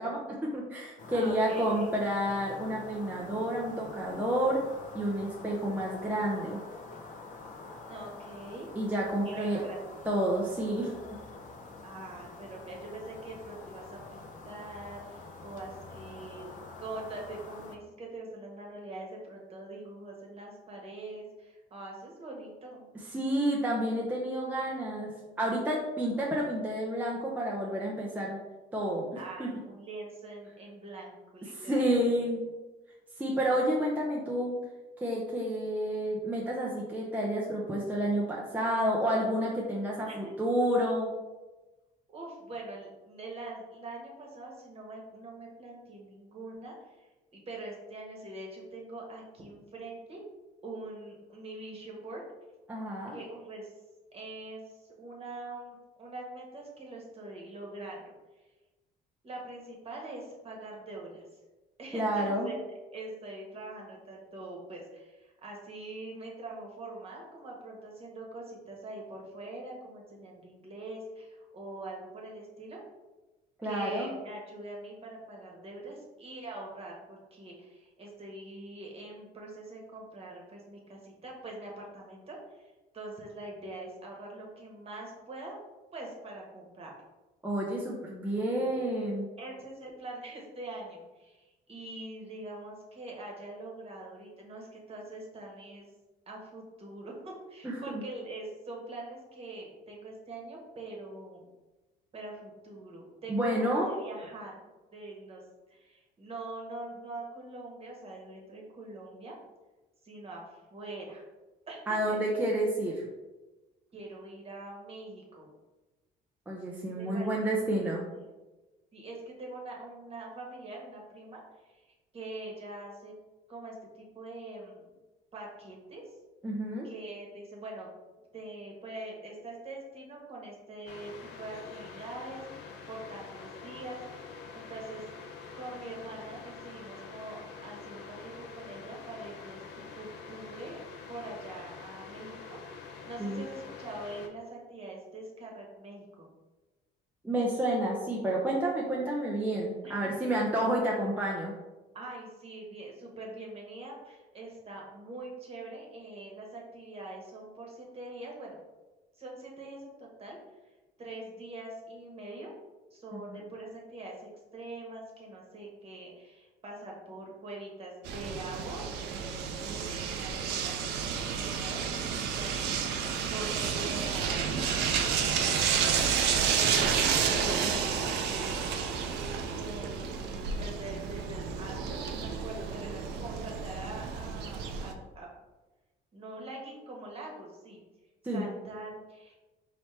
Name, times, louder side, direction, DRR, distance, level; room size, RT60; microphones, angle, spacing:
voice 1, 0.0-4.6 4.9-6.6 8.7-9.6 10.1-10.9 23.1-25.1 25.4-28.4 28.7-29.5 31.5-32.4 33.2-34.6 35.0-41.1 52.7-53.2 61.9-62.5 73.6-74.1 87.4-89.3 97.6-98.0 103.3-103.9 111.9-113.1 116.5-118.0 126.4-126.9 143.2-143.4 147.2-151.5 163.1-163.4 177.4-177.7 188.2-188.5, right 1 dB, 10° right, -4 dB, 0.6 m, -30 dB
sound 1, 1.0-17.8, left 3 dB, 50° left, 0.7 m, -47 dB
voice 2, 1.1-2.0 7.9-8.7 9.2-10.1 11.8-22.9 29.2-32.3 40.0-40.3 42.1-47.1 47.3-50.2 50.6-52.2 53.1-53.7 54.1-58.0 59.2-61.2 61.8-62.6 62.9-72.8 73.6-85.6 85.9-86.9 88.3-88.7 89.4-95.9 96.3-101.5 102.1-104.6 104.9-105.4 105.7-109.4 110.0-111.2 111.7-112.4 113.9-115.5 116.9-117.9 118.2-118.3 118.9-121.9 122.1-123.1 123.5-124.8 125.3-126.0 126.8-127.9 128.3-135.2 135.5-140.8 141.1-146.3 149.8-150.3 151.9-158.6 159.2-160.4 161.0-162.6 162.9-172.6 173.3-178.7 179.2-185.3 186.1-187.8 188.3-189.3, right 2 dB, 35° right, -1 dB, 1.3 m, -44 dB
sound 2, 130.9-144.3, left 5 dB, 85° left, 0.6 m, -46 dB
sound 3, 168.0-184.9, right 7 dB, 80° right, 0.5 m, -30 dB
4.3 x 3.0 x 3.3 m, 1.1 s
cardioid pair, 110°, 17 cm